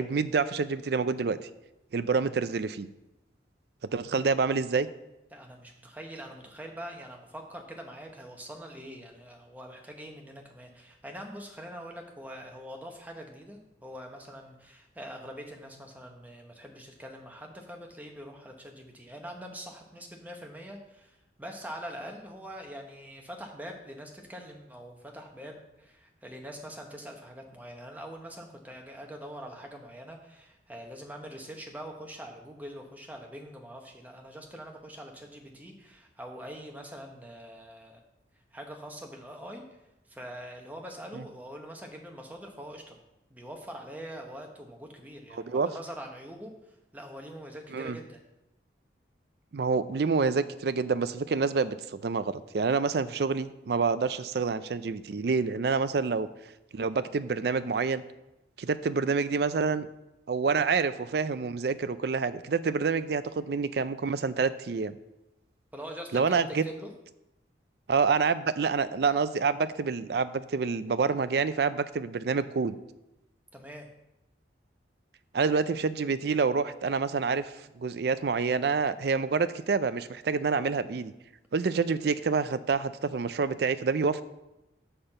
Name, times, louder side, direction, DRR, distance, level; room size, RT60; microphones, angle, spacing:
voice 1, 0.0-1.4 1.9-2.9 3.9-4.9 45.3-45.7 47.7-48.0 49.5-56.3 56.7-58.0 58.6-59.9 60.3-65.0 66.1-66.6 67.9-72.8 75.3-81.1 81.5-84.2, right 5 dB, 60° right, 14 dB, 0.4 m, -27 dB
voice 2, 5.3-38.0 38.5-39.8 40.1-43.0 43.3-48.2 65.7-66.9 73.5-73.9, equal, 10° right, 2 dB, 1.0 m, -44 dB
6.8 x 5.7 x 6.6 m, 0.93 s
head